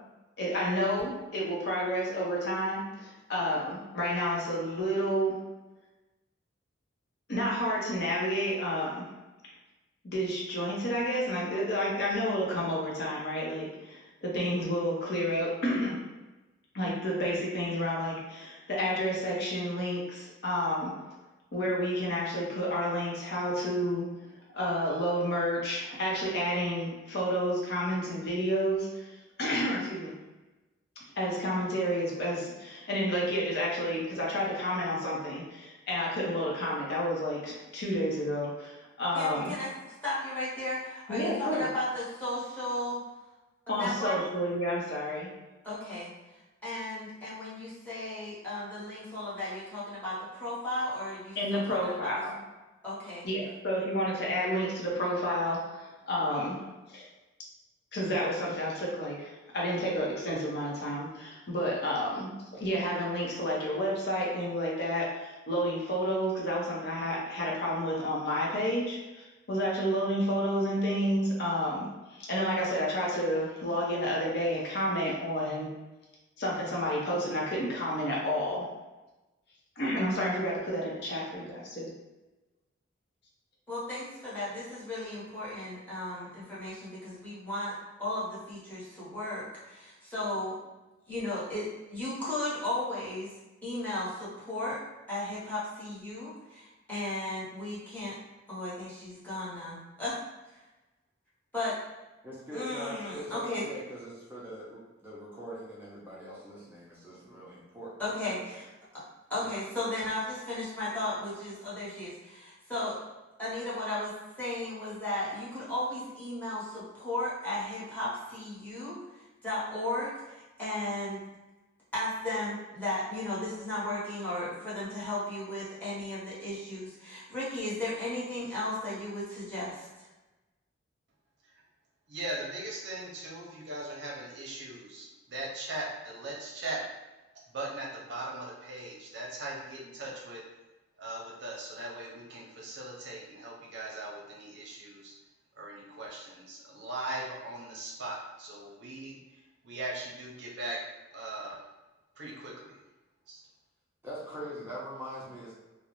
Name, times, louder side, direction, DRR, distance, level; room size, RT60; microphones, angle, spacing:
voice 1, 0.4-5.4 7.3-9.1 10.0-16.0 16.7-20.9 21.5-24.1 24.5-29.1 29.4-30.2 31.1-39.5 41.1-41.7 43.7-45.3 51.4-52.3 53.2-56.6 56.9-57.1 57.9-75.7 76.4-78.7 79.8-81.9, equal, 55° left, -3 dB, 0.6 m, -30 dB
voice 2, 39.1-39.7 40.0-43.0 43.7-44.2 45.6-46.1 46.6-52.1 52.8-53.3 83.7-90.6 91.1-93.3 93.6-94.8 95.1-98.2 98.5-100.2 100.5-100.6 101.5-101.8 102.5-103.6 108.0-108.6 108.9-109.0 109.3-113.0 113.4-121.2 121.9-130.1, left 1 dB, 10° left, -10 dB, 0.9 m, -35 dB
voice 3, 102.2-108.0 108.3-108.7 109.4-109.5 154.0-155.5, equal, 10° right, -7 dB, 0.5 m, -42 dB
voice 4, 132.1-136.8 137.5-140.4 141.0-145.1 145.6-150.8 151.1-151.6 152.2-152.8 153.3-153.4, right 2 dB, 60° right, -3 dB, 0.6 m, -39 dB
2.5 x 2.0 x 2.9 m, 1.1 s
head